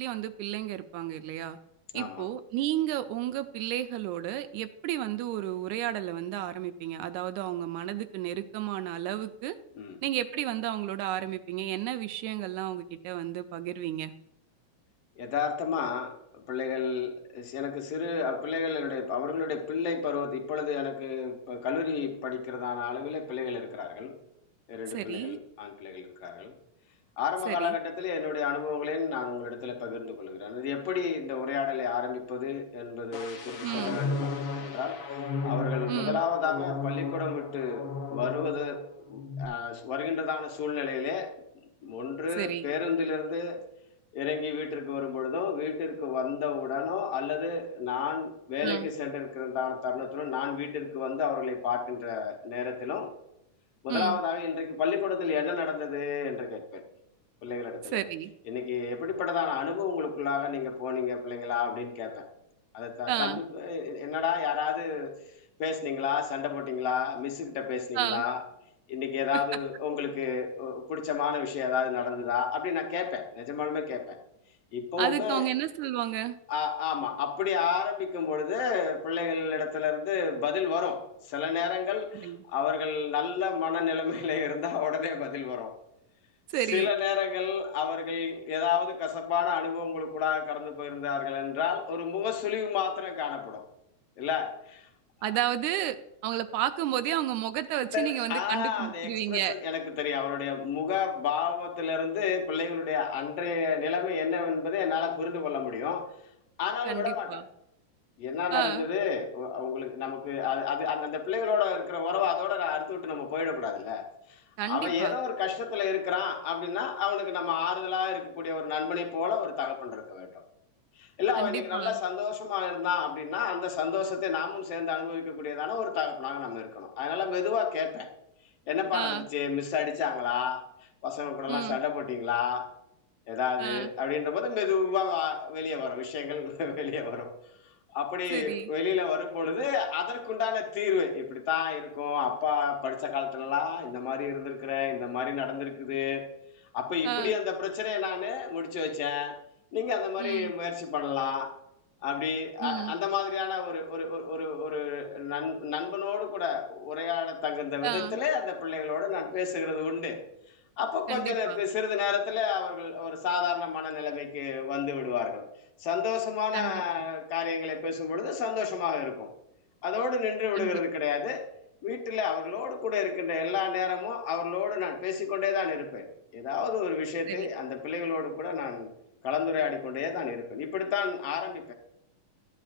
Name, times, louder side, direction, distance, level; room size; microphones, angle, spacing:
voice 1, 0.0-1.6 1.9-9.6 10.0-14.1 24.9-25.4 27.5-27.7 33.6-34.0 35.9-36.2 42.4-42.7 48.6-48.9 53.9-54.2 57.9-58.3 63.1-63.4 68.0-68.2 75.0-76.4 82.2-82.4 86.5-86.9 95.2-96.0 96.2-99.5 106.9-107.5 108.5-108.9 114.6-115.2 121.4-122.0 128.9-129.3 131.5-131.8 133.6-133.9 138.3-138.7 147.0-147.3 150.2-150.5 152.6-152.9 157.8-158.2 161.1-161.6 166.5-166.8 170.6-170.8 177.3-177.5, right 13 dB, 80° right, 1.9 m, -32 dB
voice 2, 1.9-2.3 9.8-10.0 15.2-24.2 24.7-26.5 27.2-41.3 41.8-43.6 44.1-53.1 53.8-56.8 57.4-58.0 58.5-62.3 62.7-65.1 65.6-68.4 68.9-74.2 74.7-75.4 76.5-85.8 86.7-93.6 94.2-94.9 97.9-106.1 106.6-107.4 108.2-114.4 114.7-120.4 121.0-128.1 128.7-130.6 131.0-132.7 133.3-137.3 137.9-146.3 146.7-149.4 149.7-151.6 152.0-160.2 160.8-165.5 165.8-169.3 169.8-171.5 171.8-176.1 176.3-178.9 179.2-181.7, left 7 dB, 60° left, 1.9 m, -31 dB
sound 1, 33.1-38.8 39.1-39.4, left 4 dB, 75° left, 1.1 m, -34 dB
13.5 x 10.0 x 2.5 m
omnidirectional pair, 3.6 m